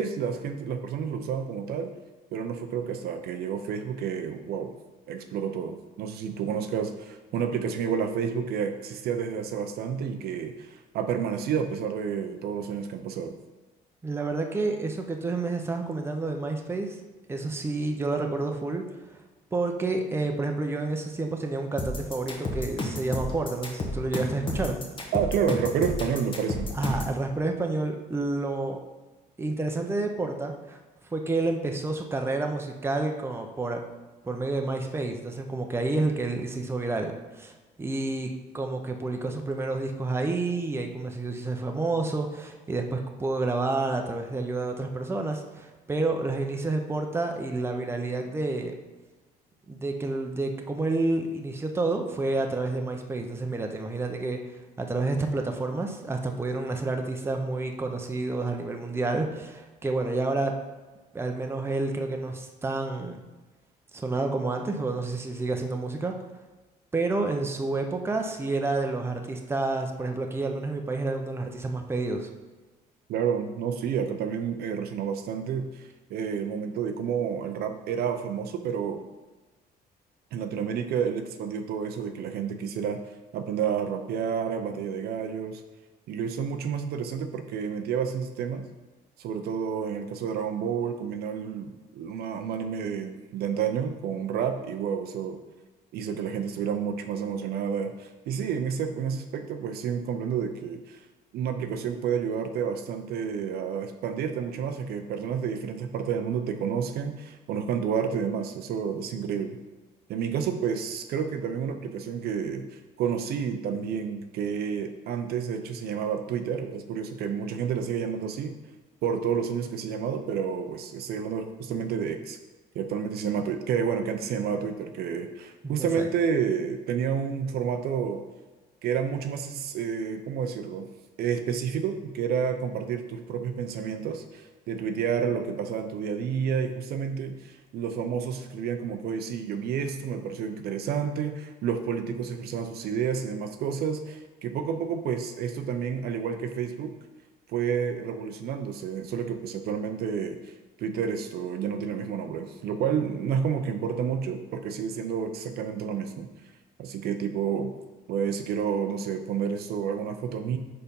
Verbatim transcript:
Las, gente, las personas lo usaban como tal, pero no fue creo que hasta que llegó Facebook que, wow, explotó todo. No sé si tú conozcas una aplicación igual a Facebook que existía desde hace bastante y que ha permanecido a pesar de todos los años que han pasado. La verdad que eso que tú me estabas comentando de MySpace, eso sí, yo lo recuerdo full, porque, eh, por ejemplo, yo en esos tiempos tenía un cantante favorito que se llama Porta, no sé si tú lo llegaste a escuchar. Ah, claro, el rapero español me parece. Ah, el rapero español, lo interesante de Porta fue que él empezó su carrera musical como por, por medio de MySpace, entonces como que ahí es el que él se hizo viral. Y como que publicó sus primeros discos ahí, y ahí comenzó a ser famoso, y después pudo grabar a través de ayuda de otras personas. Pero los inicios de Porta y la viralidad de, de, que, de que cómo él inició todo fue a través de MySpace. Entonces, mira, te imagínate que a través de estas plataformas hasta pudieron nacer artistas muy conocidos a nivel mundial, que bueno, ya ahora al menos él creo que no es tan sonado como antes, o no sé si sigue haciendo música. Pero en su época sí era de los artistas, por ejemplo aquí al menos en mi país era uno de los artistas más pedidos. Claro, no, sí, acá también eh, resonó bastante eh, el momento de cómo el rap era famoso, pero en Latinoamérica él expandió todo eso de que la gente quisiera aprender a rapear, a batalla de gallos, y lo hizo mucho más interesante porque metía bastantes temas, sobre todo en el caso de Dragon Ball, combinaba el- una- un anime de, de antaño con rap, y wow, eso hizo que la gente estuviera mucho más emocionada. Y sí, en ese, en ese aspecto, pues sí comprendo de que una aplicación puede ayudarte bastante a expandirte mucho más, a que personas de diferentes partes del mundo te conozcan, conozcan tu arte y demás. Eso es increíble. En mi caso, pues creo que también una aplicación que conocí también, que antes de hecho se llamaba Twitter. Es curioso que mucha gente la sigue llamando así por todos los años que se ha llamado, pero pues estoy hablando justamente de X, que actualmente se llama Twitter, que bueno, que antes se llamaba Twitter, que Exacto. justamente tenía un formato que era mucho más, eh, ¿cómo decirlo? Eh, específico, que era compartir tus propios pensamientos, de tuitear lo que pasaba en tu día a día, y justamente los famosos escribían como que, oye, sí, yo vi esto, me pareció interesante, los políticos expresaban sus ideas y demás cosas, que poco a poco, pues, esto también, al igual que Facebook, fue revolucionándose, solo que pues actualmente Twitter esto ya no tiene el mismo nombre, lo cual no es como que importa mucho porque sigue siendo exactamente lo mismo. Así que tipo, pues si quiero, no sé, poner esto, alguna foto a mí,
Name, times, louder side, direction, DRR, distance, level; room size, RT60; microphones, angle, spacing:
voice 1, 0.0-1.9 2.3-4.8 5.1-13.4 25.1-26.7 73.1-79.1 80.3-83.0 83.3-85.6 86.1-88.7 89.2-95.4 95.9-101.0 101.3-109.6 110.1-118.5 119.0-122.4 122.7-128.2 128.8-130.9 131.2-146.9 147.5-156.3 156.8-157.7 158.1-160.6, right 7 dB, 70° right, 7 dB, 0.6 m, -30 dB
voice 2, 14.0-17.0 17.3-18.8 19.5-24.8 26.7-28.8 29.4-30.8 31.1-33.8 34.2-37.5 37.8-48.7 49.7-60.5 61.1-63.2 63.9-66.1 66.9-72.3 125.6-126.1, right 3 dB, 15° right, 4 dB, 0.7 m, -29 dB
sound 1, 21.8-27.2, left 2 dB, 30° left, 1.1 m, -31 dB
4.5 x 4.3 x 5.3 m, 1.2 s
cardioid pair, 110°, 17 cm